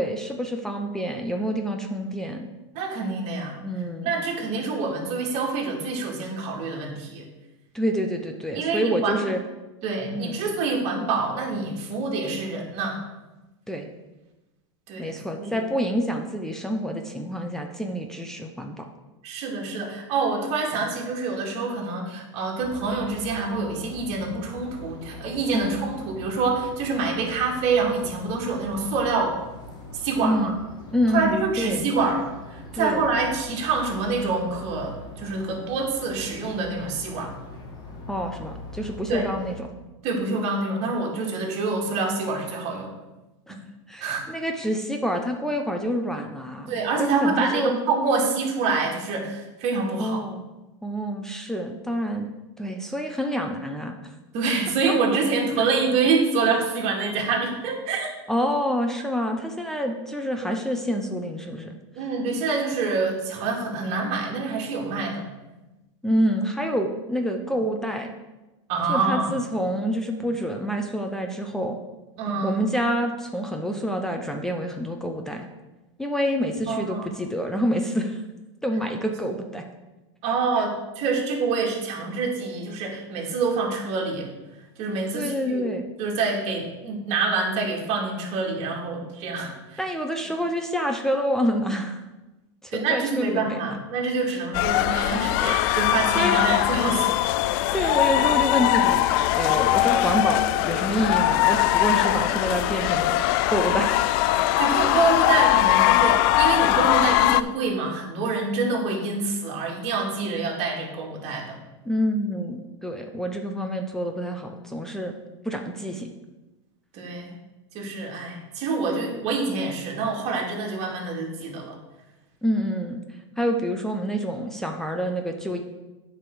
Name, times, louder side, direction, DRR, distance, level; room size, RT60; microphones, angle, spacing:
voice 1, 0.0-2.5 3.6-4.1 7.7-9.4 10.1-10.4 13.7-13.9 15.0-18.9 25.5-25.7 30.2-30.6 30.9-31.9 32.7-33.0 38.1-39.7 43.5-43.6 43.9-46.7 47.0-47.8 50.0-50.4 50.8-52.3 52.6-53.9 55.6-55.7 58.3-61.7 66.0-68.1 68.9-71.8 72.4-75.5 76.0-78.2 78.6-79.6 85.1-85.9 89.8-92.0 92.6-93.7 94.3-94.4 95.4-95.7 96.2-96.4 97.7-99.0 99.4-103.2 103.5-103.9 111.8-115.2 115.4-116.1 122.4-123.0 123.4-125.6, equal, 5° left, 4 dB, 0.6 m, -27 dB
voice 2, 2.7-3.6 4.0-7.3 8.5-9.3 9.8-13.0 14.9-15.6 19.2-29.4 29.9-30.5 31.1-37.3 39.1-39.3 40.0-42.9 44.0-44.2 46.7-50.2 54.3-58.1 62.0-65.3 68.7-69.3 72.2-72.6 76.7-77.1 80.2-84.3 84.8-85.6 86.0-89.8 92.7-97.2 104.3-111.6 116.9-117.3 117.7-121.8, right 4 dB, 45° right, -1 dB, 2.4 m, -26 dB
sound 1, 22.6-39.6, left 2 dB, 25° left, 1.9 m, -42 dB
sound 2, 94.5-107.4, left 14 dB, 50° left, 0.4 m, -21 dB
9.1 x 5.2 x 4.8 m, 1.1 s
supercardioid pair, 135°, 16 cm